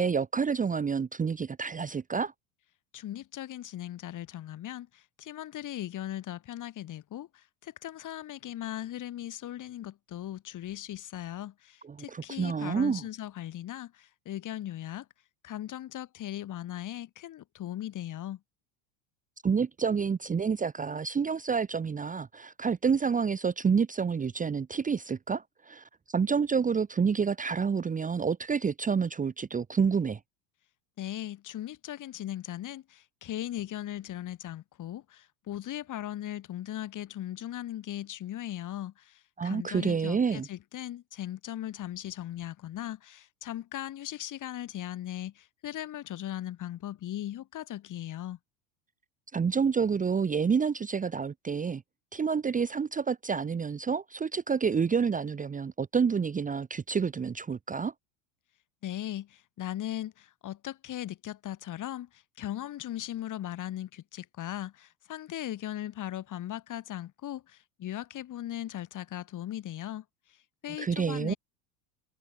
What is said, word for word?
내 역할을 정하면 분위기가 달라질까? 중립적인 진행자를 정하면 팀원들이 의견을 더 편하게 내고 특정 사람에게만 흐름이 쏠리는 것도 줄일 수 있어요. 어, 특히 그렇구나. 발언 순서 관리나 의견 요약, 감정적 대립 완화에 큰 도움이 돼요. 중립적인 진행자가 신경 써야 할 점이나 갈등 상황에서 중립성을 유지하는 팁이 있을까? 감정적으로 분위기가 달아오르면 어떻게 대처하면 좋을지도 궁금해. 네, 중립적인 진행자는 개인 의견을 드러내지 않고 모두의 발언을 동등하게 존중하는 게 중요해요. 아, 감정이 그래. 격해질 땐 쟁점을 잠시 정리하거나 잠깐 휴식 시간을 제한해 흐름을 조절하는 방법이 효과적이에요. 감정적으로 예민한 주제가 나올 때 팀원들이 상처받지 않으면서 솔직하게 의견을 나누려면 어떤 분위기나 규칙을 두면 좋을까? 네, 나는 어떻게 느꼈다처럼 경험 중심으로 말하는 규칙과 상대 의견을 바로 반박하지 않고 요약해보는 절차가 도움이 돼요. 아, 회의 그래. 초반에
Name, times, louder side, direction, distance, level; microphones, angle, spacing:
voice 1, 0.0-2.3 11.8-13.0 19.4-30.2 39.4-40.5 49.3-51.8 52.1-57.9 70.8-71.3, right 6 dB, 15° right, 1.1 m, -28 dB
voice 2, 2.9-15.1 15.4-18.4 31.0-48.4 58.8-70.0 70.6-71.4, left 12 dB, 40° left, 3.4 m, -38 dB
supercardioid pair, 110°, 47 cm